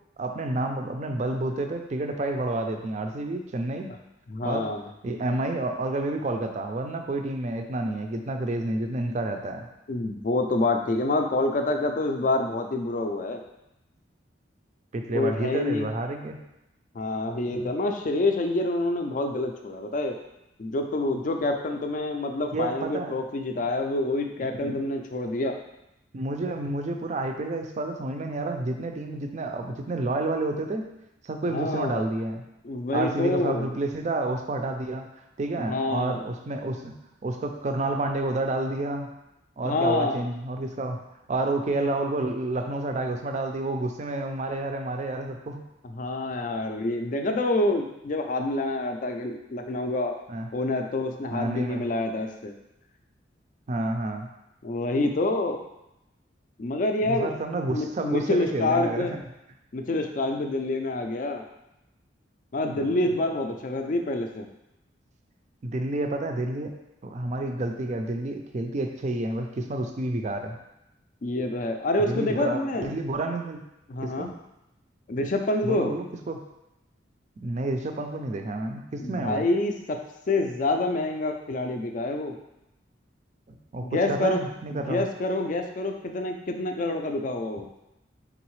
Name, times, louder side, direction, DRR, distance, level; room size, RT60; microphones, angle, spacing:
voice 1, 0.2-3.9 4.4-4.7 5.0-9.7 14.9-16.4 17.5-17.7 22.5-23.2 24.4-24.8 26.1-30.8 31.2-32.4 32.9-35.1 35.4-39.1 39.6-41.0 41.3-45.7 50.3-50.5 51.3-51.8 53.7-54.3 57.0-59.2 62.7-62.9 65.6-66.8 67.0-70.6 72.0-73.7 74.0-74.3 75.6-76.4 77.4-79.4 83.5-85.1, right 2 dB, 40° right, 5 dB, 0.4 m, -30 dB
voice 2, 4.3-4.8 9.9-13.4 15.1-15.9 16.9-20.1 20.6-25.5 31.5-32.1 32.6-33.7 35.7-36.2 39.6-40.2 45.9-50.1 50.5-52.5 54.6-55.6 56.6-59.1 59.7-61.4 62.5-64.5 71.2-72.9 73.9-74.3 75.1-75.9 79.0-80.0 80.3-82.3 83.8-84.4 84.7-87.7, left 2 dB, 45° left, 4 dB, 0.4 m, -27 dB
3.9 x 3.5 x 3.1 m, 0.89 s
head